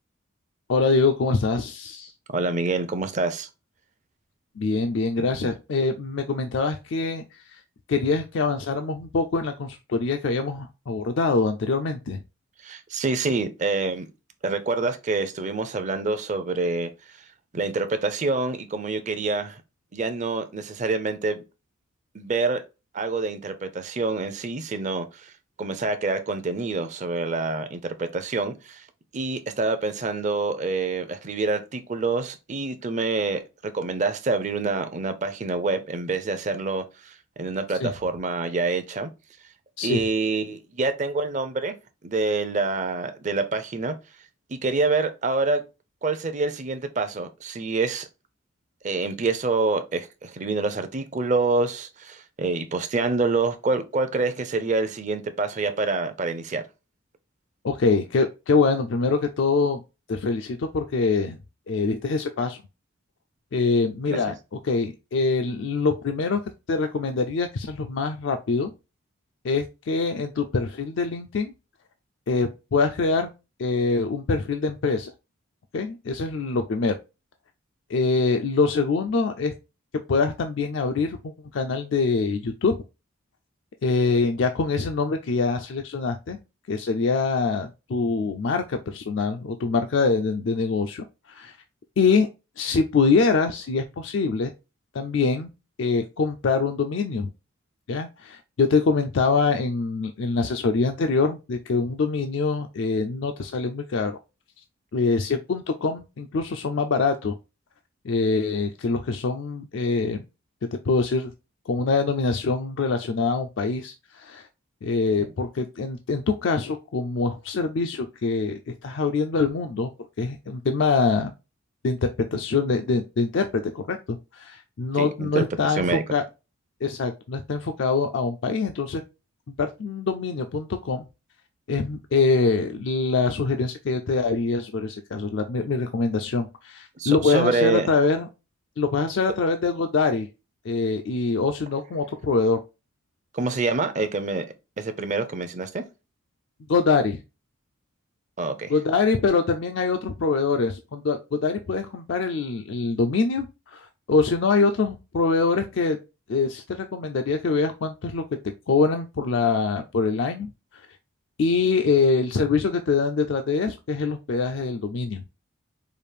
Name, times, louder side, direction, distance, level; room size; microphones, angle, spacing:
voice 1, 0.7-2.1 4.6-7.6 7.9-12.2 37.8-37.9 39.8-40.0 57.6-59.8 60.1-61.4 61.7-62.6 63.5-64.3 64.6-66.4 66.7-68.7 69.4-71.5 72.3-73.3 73.6-75.1 75.7-76.9 77.9-79.5 80.1-82.7 83.8-86.4 86.7-91.6 92.0-92.3 92.6-94.5 94.9-95.5 95.8-97.3 97.9-104.2 104.9-107.4 108.0-110.2 110.9-111.3 111.7-114.5 114.8-119.9 120.2-121.3 121.8-122.0 122.3-125.8 126.1-126.2 126.8-129.0 129.6-131.0 131.7-138.3 138.8-140.3 140.6-142.6 146.7-147.2 148.7-156.0 156.3-158.2 158.7-160.5 161.4-165.2, left 4 dB, 65° left, 0.4 m, -24 dB
voice 2, 2.3-3.5 5.2-5.5 12.6-14.1 14.4-17.2 17.5-19.6 19.9-21.4 22.1-22.6 22.9-25.3 25.6-28.8 29.1-39.1 39.8-41.7 42.0-43.9 44.5-45.6 46.0-48.1 48.8-56.6 64.1-64.2 115.2-115.3 125.0-126.0 137.0-137.9 143.3-144.5 144.8-145.8 148.4-148.7, right 3 dB, 35° right, 0.5 m, -26 dB
4.9 x 2.5 x 3.3 m
head